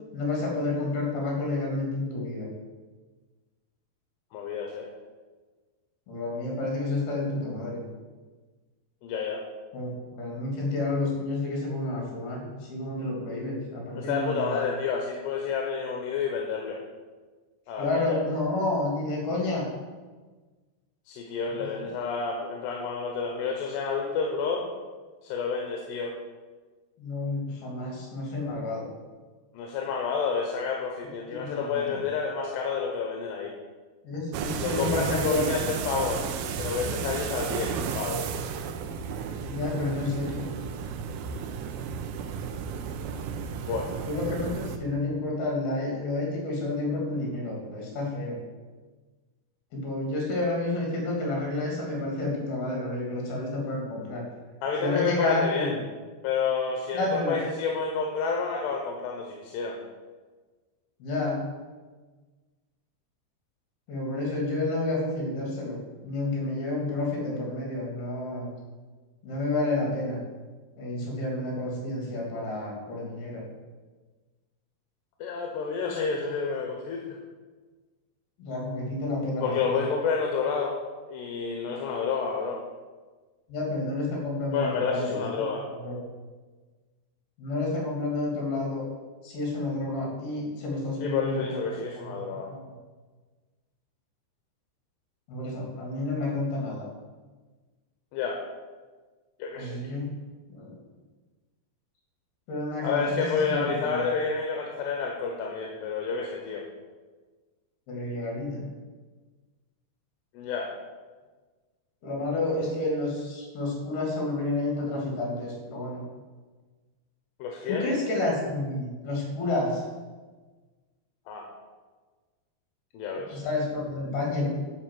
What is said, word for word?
no vas a poder comprar tabaco legalmente en tu vida. Movidas, ¿eh? O a mí me parece que eso está de puta madre. Ya, ya. Como para no incentivar a los niños de que se pongan a fumar, así como que lo prohíbes a partir Está de de puta madre, tío. Así puedes ir al Reino Unido y venderle a la Claro, peña. no, ni de coña. Sí, tío, le vendes a la... En plan, cuando los de dos mil ocho sean adultos, bro, se lo vendes, tío. No, jamás, no soy malvado. No es ser malvado, es sacar profit. Y encima se lo puedes vender a- más caro de lo que lo venden ahí. Es, es Lo ser compras en Polonia a tres pavos y se lo vendes a ellos a diez pavos. Ya, pero no sé. Bueno, Tú lo que pasa es que no te importa la e- lo ético y solo te importa el dinero, pero está feo. Tipo, yo estoy ahora mismo diciendo que la regla esa me parece de puta madre, rollo, que los chavales no puedan comprar. a mí Si ahora también me llega parece bien. alguien, Pero si en ya, estos pero países sí que pueden comprar, van a acabar comprando si quisieran. ya, pero por eso yo no voy a facilitárselo, ni aunque me lleve un profit de por medio, no, no me vale la pena ensuciarme la conciencia para, por dinero. Ya, para mí no sería ensuciarme la conciencia. Ya, porque a ti te la pela la Porque lo puedes droga. comprar en otro lado y no es una droga, bro. Ya, pero no lo están comprando en Bueno, en otro verdad sí lado es y una saben que es droga. una droga. No lo están comprando en otro lado si es una droga y se lo está Sí, por eso subiendo he dicho que sí que es una droga. por... Por eso, a mí no me renta nada. Ya, yo qué sé, Así tío. que, bueno. Pero nada, que A la ver, es gente que se por siga ilegalizar cuidando. deberían ilegalizar el alcohol también, pero yo qué sé, tío. Pero ilegalicen. Ya, Lo malo es que los, los curas se volverían ahí entre traficantes, pero bueno. ¿los ¿Tú quién? crees que las, mm, los curas, Ah, ya ves. ¿sabes? Por lo del paño,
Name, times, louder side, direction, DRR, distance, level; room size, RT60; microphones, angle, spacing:
voice 1, 0.1-2.5 6.1-7.8 9.7-14.6 17.8-19.7 21.5-21.6 27.0-28.9 31.3-32.1 34.0-35.6 39.4-40.6 44.0-48.4 49.7-54.2 54.8-55.7 56.9-57.4 61.0-61.4 63.9-68.5 69.2-70.2 70.7-73.5 78.4-79.8 83.5-86.0 87.4-88.8 89.2-91.6 91.9-92.2 92.5-92.6 95.3-96.9 99.5-100.1 100.5-100.7 102.5-104.0 107.9-108.7 112.0-116.0 117.7-119.8 123.3-124.5, left 2 dB, 65° left, -1 dB, 4.8 m, -30 dB
voice 2, 4.3-4.9 9.0-9.4 14.0-16.8 17.7-18.2 21.1-24.7 25.2-26.1 29.5-33.5 34.6-38.4 43.6-43.9 54.6-55.7 56.2-59.8 75.2-77.2 79.4-80.8 81.1-82.6 84.5-85.7 91.0-92.5 98.1-98.4 99.4-100.0 102.8-106.7 110.3-110.7 117.4-117.9 121.3-121.5 122.9-123.4, left 5 dB, 85° left, 1 dB, 3.3 m, -30 dB
sound 1, 34.3-44.8, right 6 dB, 80° right, 2.5 m, -33 dB
11.0 x 5.5 x 7.8 m, 1.4 s
omnidirectional pair, 4.7 m